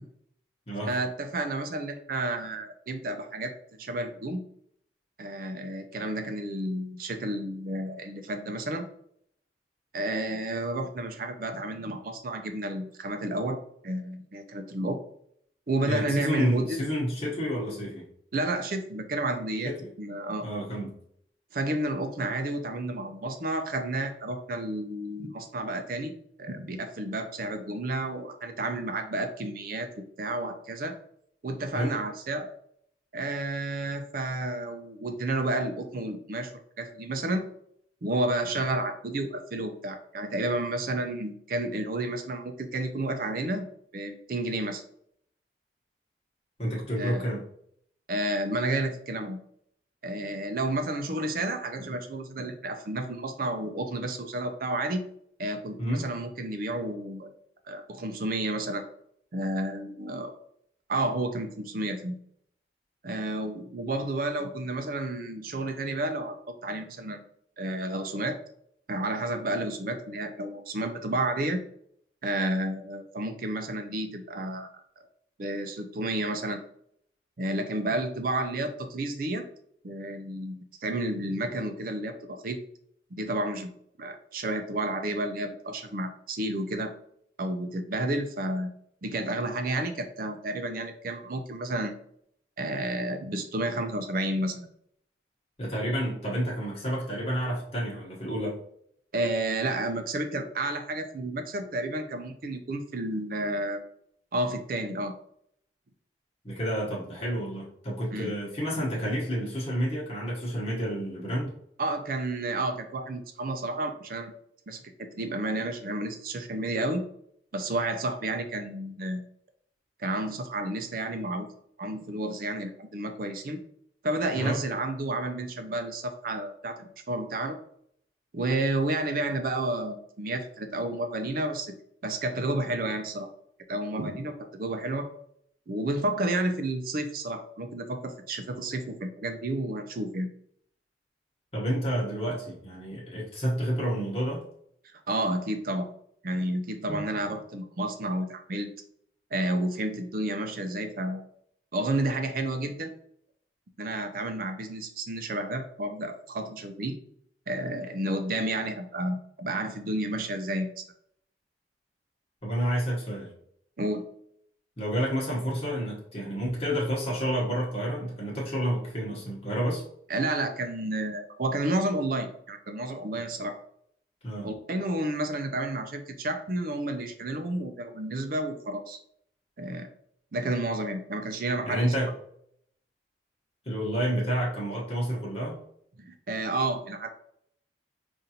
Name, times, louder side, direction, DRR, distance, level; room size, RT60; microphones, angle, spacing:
voice 1, 0.8-4.4 5.2-8.9 9.9-13.6 13.8-15.0 15.7-16.8 18.3-19.7 20.0-20.5 21.5-26.1 26.4-29.9 30.2-30.9 31.4-32.5 33.1-36.5 36.8-37.4 38.0-43.6 43.9-44.8 47.0-47.2 48.1-49.4 50.0-55.0 55.4-57.3 57.7-58.8 59.3-60.3 60.9-62.1 63.0-67.2 67.6-68.4 68.9-71.6 72.2-74.7 75.4-76.6 77.4-79.4 79.8-82.6 83.2-83.7 84.0-86.9 87.4-88.7 89.0-91.9 92.6-94.7 99.1-103.8 104.3-105.1 108.1-108.3 111.8-114.3 114.7-117.1 117.5-119.2 120.0-121.5 121.8-123.6 124.0-127.6 128.3-131.7 132.0-133.3 133.7-135.1 135.7-140.3 145.1-145.9 146.2-148.7 149.3-151.2 151.7-152.9 153.8-157.0 157.5-160.8 163.8-164.1 170.1-173.6 174.4-179.0 179.6-179.9 180.3-181.9 186.0-187.1, right 1 dB, 50° right, 6 dB, 0.5 m, -31 dB
voice 2, 15.9-18.1 19.8-19.9 20.4-20.9 31.7-32.0 46.6-47.4 55.8-56.1 95.6-98.6 106.4-111.5 124.4-124.6 141.5-144.5 162.4-163.3 164.8-169.8 174.2-174.5 181.6-182.1 183.6-185.6, equal, 35° left, -5 dB, 1.1 m, -30 dB
5.1 x 2.6 x 2.8 m, 0.68 s
head